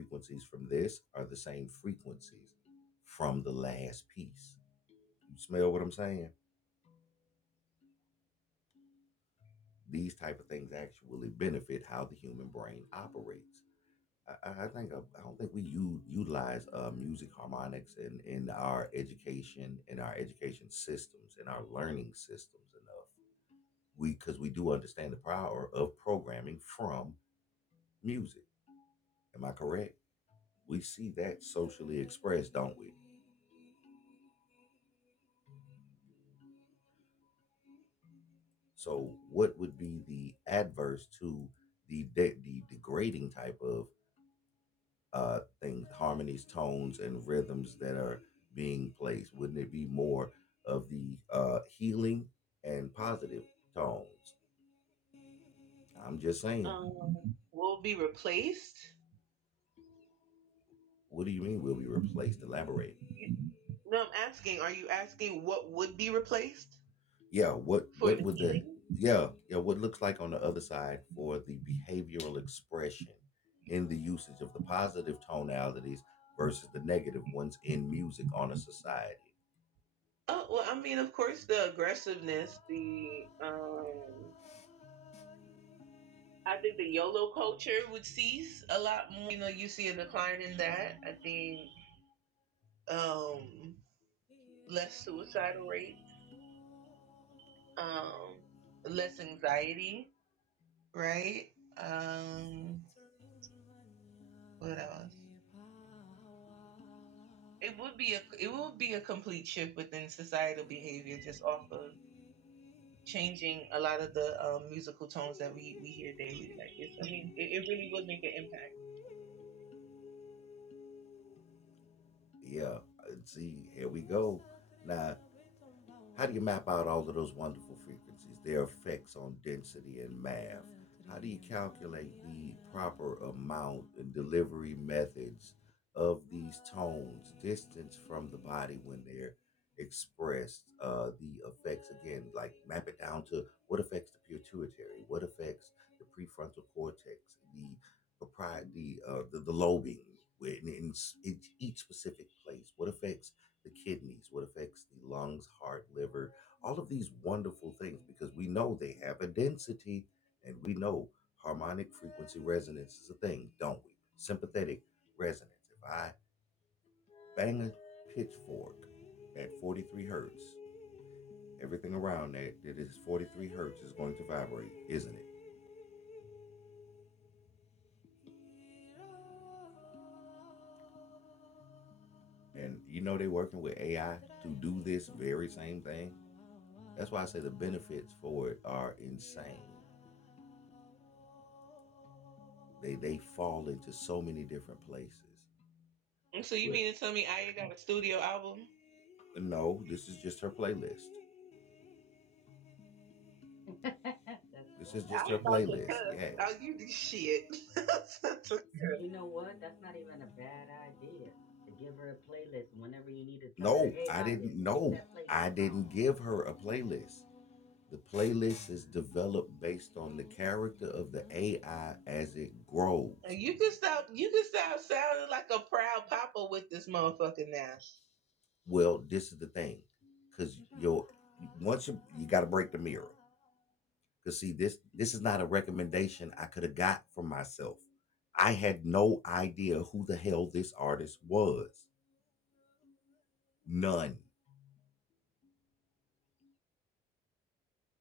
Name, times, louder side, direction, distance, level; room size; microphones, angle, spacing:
voice 1, 0.0-4.5 4.9-6.3 8.8-8.9 9.9-13.5 14.3-21.1 21.4-22.4 22.9-23.6 24.0-27.1 28.0-28.3 28.7-28.8 29.3-29.9 30.7-33.2 33.5-34.3 35.5-35.8 36.4-36.6 37.7-38.2 38.8-41.5 41.9-43.8 44.2-44.3 45.1-48.3 48.5-52.3 52.6-54.3 55.1-56.8 59.8-62.9 67.2-68.6 69.0-73.0 73.7-79.1 82.4-83.7 84.0-86.5 91.2-91.3 94.3-94.8 96.3-97.8 98.5-98.9 102.6-107.6 111.0-111.5 112.0-113.2 115.2-117.9 118.4-121.8 122.3-135.5 135.9-139.3 139.8-144.0 144.3-145.7 146.2-146.5 146.8-147.2 147.5-147.9 148.3-152.1 152.4-153.2 153.7-160.0 160.4-161.1 161.4-163.8 164.2-164.8 165.2-165.5 165.8-166.1 167.1-177.0 178.0-195.2 196.6-196.8 198.8-203.8 204.7-206.4 210.2-211.8 213.6-215.0 215.3-223.2 228.7-233.3 234.3-237.8 238.3-241.7 242.8-242.9 243.7-244.2 244.6-244.7, left 5 dB, 40° left, 0.9 m, -39 dB
voice 2, 56.6-58.9 62.0-62.3 63.2-63.5 63.8-66.6 68.0-68.8 71.7-71.8 72.4-72.5 74.6-74.7 76.4-76.5 77.6-78.4 80.3-84.3 86.5-92.0 92.9-93.7 94.7-96.2 97.5-98.4 98.8-100.1 100.9-101.5 101.8-102.9 104.6-105.1 107.6-111.9 113.1-118.7 196.3-198.7 205.1-209.0 223.2-228.0, right 11 dB, 75° right, 0.6 m, -36 dB
voice 3, 203.7-205.2 208.9-211.3 211.7-216.0 218.5-219.1, left 5 dB, 75° left, 1.5 m, -46 dB
3.8 x 2.4 x 3.0 m
cardioid pair, 110°, 17 cm